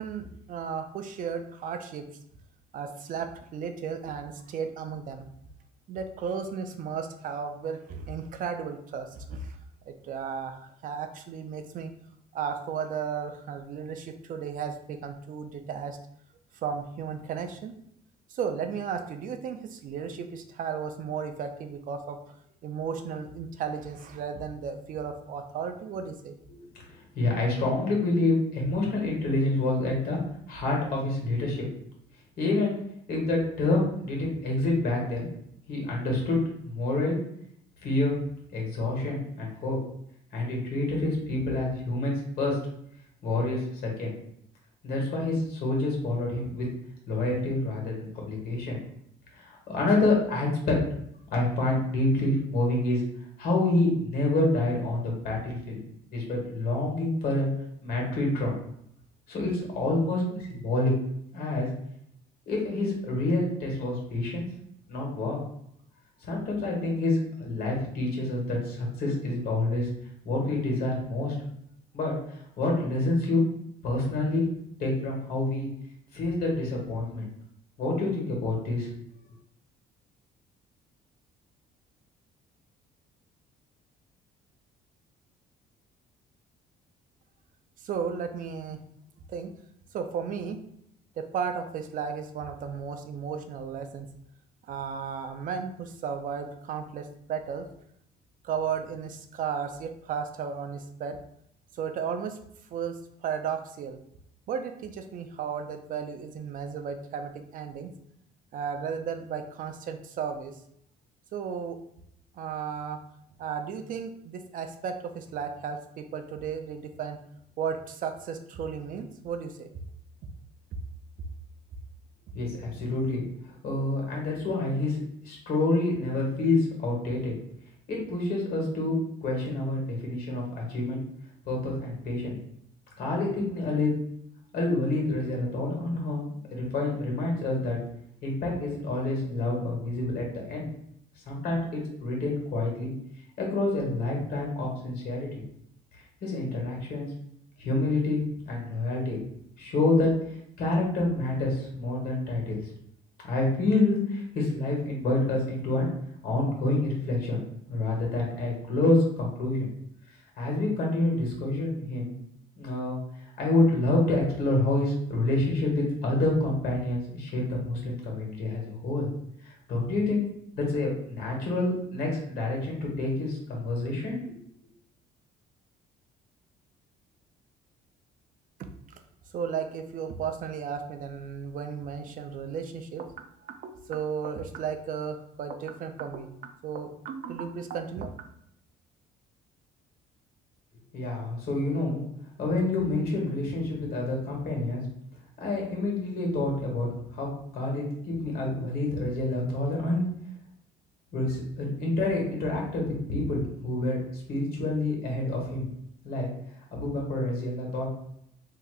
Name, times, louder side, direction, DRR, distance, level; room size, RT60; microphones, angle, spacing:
voice 1, 0.0-2.1 2.7-5.3 5.9-9.6 9.9-11.9 12.3-16.0 16.6-17.7 18.3-22.2 22.6-26.3 87.8-88.8 89.3-89.5 89.9-90.6 91.2-94.1 94.6-97.7 98.4-101.2 101.7-102.4 102.7-104.0 104.5-107.9 108.5-110.6 111.3-111.8 112.3-113.0 113.4-117.2 117.6-119.7 178.6-179.0 179.3-186.3 186.6-188.1, right 7 dB, 55° right, 7 dB, 0.4 m, -34 dB
voice 2, 26.5-30.2 30.5-31.6 32.4-32.7 33.1-35.3 35.7-37.2 37.8-38.1 38.5-39.8 40.3-42.6 43.2-44.1 44.8-46.7 47.1-48.8 49.3-50.8 51.3-53.0 53.4-55.8 56.1-57.5 57.8-58.6 59.3-60.9 61.3-61.7 62.5-64.5 64.9-65.4 66.2-69.9 70.2-71.3 71.9-73.4 73.8-74.4 74.8-75.7 76.1-77.3 77.8-78.9 122.3-125.0 125.2-127.3 127.9-131.0 131.5-132.3 133.0-133.9 134.5-137.8 138.2-140.7 141.3-142.9 143.4-145.3 146.2-147.1 147.6-149.2 149.6-150.1 150.6-152.6 153.2-155.9 156.2-157.4 157.7-159.7 160.4-162.1 162.6-163.0 163.4-169.1 169.4-170.3 170.5-174.4 190.9-192.1 192.4-194.8 195.4-197.3 197.5-200.1 201.1-205.7 206.0-206.3 206.7-207.9, left 2 dB, 65° left, 0 dB, 1.3 m, -28 dB
3.2 x 2.8 x 2.4 m, 0.71 s
cardioid pair, 110°, 17 cm